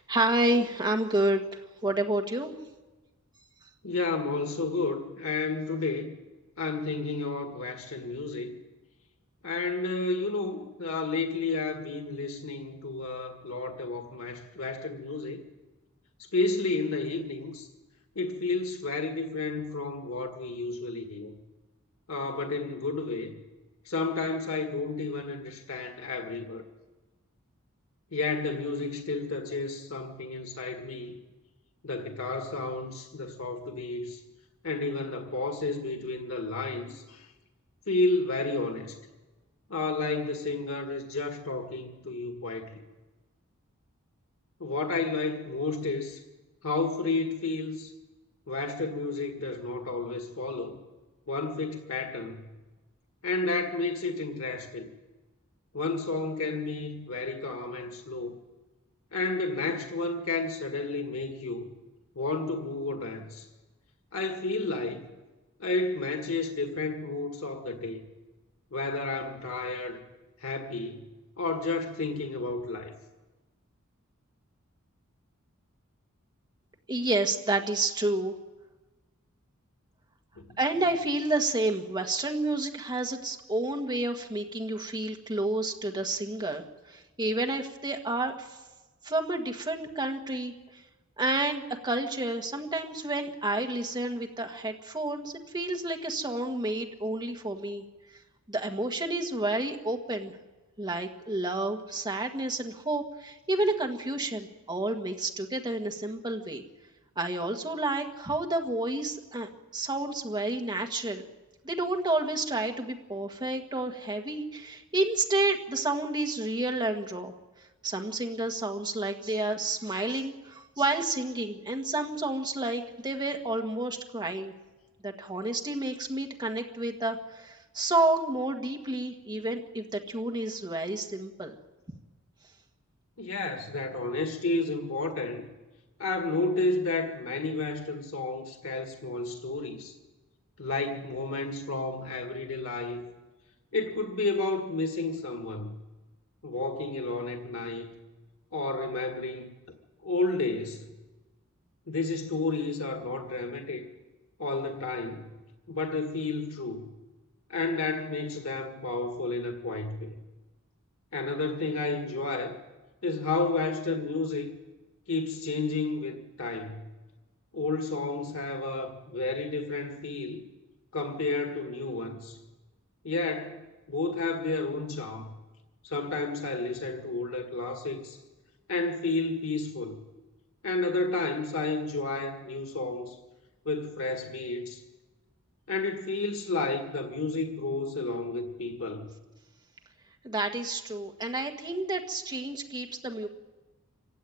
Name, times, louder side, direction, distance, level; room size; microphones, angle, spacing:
voice 1, 0.0-2.5 76.9-78.3 80.6-88.5 89.0-90.5 91.2-97.8 98.5-100.3 100.8-106.6 107.2-111.2 111.6-117.3 117.8-124.5 125.0-131.6 190.2-193.3, right 2 dB, 20° right, 1.8 m, -30 dB
voice 2, 3.8-6.2 6.6-8.6 9.4-15.4 16.3-17.7 18.2-21.3 22.1-23.4 23.9-26.6 28.1-31.2 31.8-34.2 34.6-37.3 37.9-39.0 39.7-42.8 44.6-46.2 46.6-47.9 48.5-50.8 51.3-52.5 53.2-54.9 55.7-58.4 59.1-61.7 62.2-63.5 64.1-65.1 65.6-68.0 68.7-70.0 70.4-71.0 71.4-72.9 80.4-80.6 133.2-135.4 136.0-139.9 140.6-143.1 143.7-145.7 146.4-147.9 148.5-149.5 150.0-150.9 151.9-153.9 154.4-155.3 155.7-156.9 157.5-160.2 161.1-162.6 163.0-164.5 165.1-166.8 167.5-170.4 170.9-172.4 173.0-175.3 175.8-178.2 178.7-180.0 180.6-183.2 183.7-184.8 185.7-189.1, left 3 dB, 85° left, 1.9 m, -31 dB
26.0 x 16.0 x 9.4 m
head